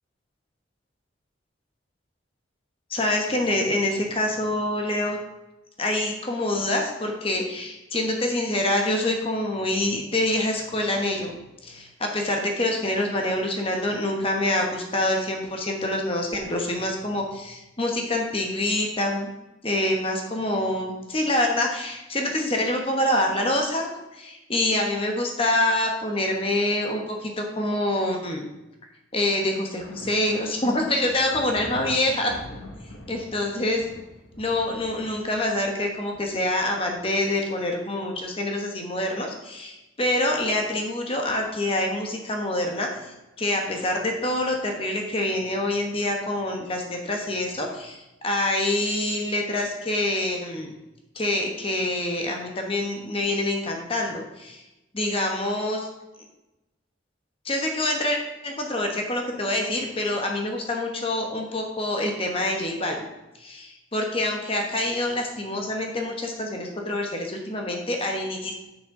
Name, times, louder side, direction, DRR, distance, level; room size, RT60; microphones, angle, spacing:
voice 1, 2.9-5.2 5.8-19.3 19.6-28.5 29.1-32.3 33.1-33.8 34.4-50.7 51.1-54.6 54.9-55.9 57.4-58.2 58.4-63.1 63.4-68.5, left 1 dB, 30° left, 1 dB, 1.1 m, -26 dB
sound 1, 29.8-37.1, left 1 dB, 80° left, 1.5 m, -44 dB
10.5 x 6.3 x 3.8 m, 0.98 s
head